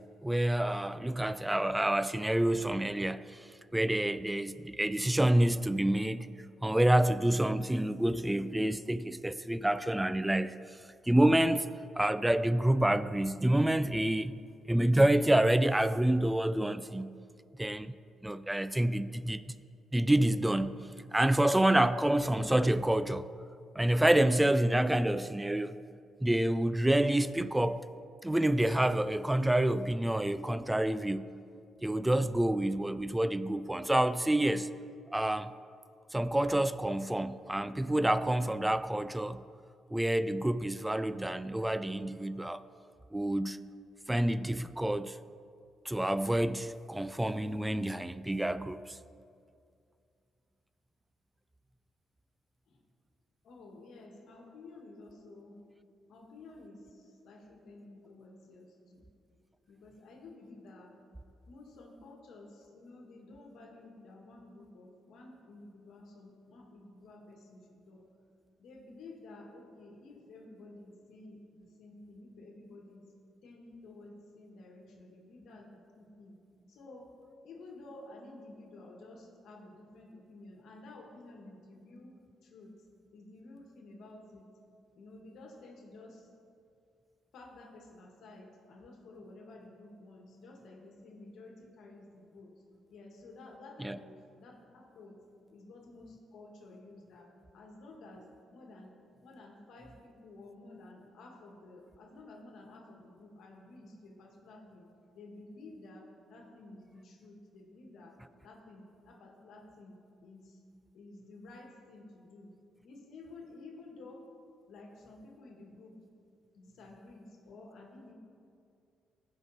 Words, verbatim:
where uh, look at our, our scenarios from earlier, where there, there is a decision needs to be made on whether to do something, go to a place, take a specific action, and the likes. The moment uh, that the group agrees, the moment a, a majority are already agreeing towards one thing, then no, I think the, the, the, the deed is done. And for someone that comes from such a culture, and they find themselves in that kind of scenario, they would rarely speak up, even if they have a, a contrary opinion or a contrary view. They would just go with what with what the group wants. So I would say yes. Um, some cultures conform, and people that come from that culture where the group is valued than over the individual would find it difficult to avoid conforming when they are in bigger groups. Oh, yes, our opinion is also our opinion is slightly tending towards yours too. Because I do believe that most some cultures, you know, they don't value that one group of one individual some one individual person should talk. They believe that okay, if everybody is saying the same thing, if everybody is tending towards the same direction, they believe that's the true thing. So even though an individual just have a different opinion and that opinion is the real truth, is the real thing about it, you know, they just tend to just park that person aside and just follow whatever the group wants. Just like they say, majority carries the vote. Yes, so that that type Yeah. of that approach is what most culture use. That as long as more than more than five people or more than half of the as long as more than half of the group agrees to a particular thing, they believe that that thing is the truth. They believe that that thing that particular thing is is the right thing to do. It's even even though like some people in the group disagrees or an individual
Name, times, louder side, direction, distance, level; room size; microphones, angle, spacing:
voice 1, 0.2-6.3 6.6-10.5 11.1-11.7 12.0-17.1 17.6-17.9 18.2-19.4 19.9-20.8 21.1-23.3 23.8-25.8 26.2-27.8 28.2-31.3 31.8-34.7 35.1-35.5 36.1-39.4 39.9-42.6 43.1-43.6 44.1-45.2 45.9-49.0 93.8-94.0, right 1 dB, 10° right, 0.3 m, -28 dB
voice 2, 53.4-55.6 56.1-59.1 59.7-60.9 61.5-68.0 68.6-73.1 73.4-76.4 76.7-77.1 77.4-82.7 83.1-84.5 84.9-86.3 87.3-92.5 92.9-95.2 95.5-98.3 98.5-98.9 99.2-104.9 105.1-108.2 108.4-110.6 110.9-112.5 112.8-114.2 114.7-116.0 116.5-118.1, left 2 dB, 75° left, 1.6 m, -52 dB
15.5 x 5.3 x 4.1 m
cardioid pair, 90°, 0 cm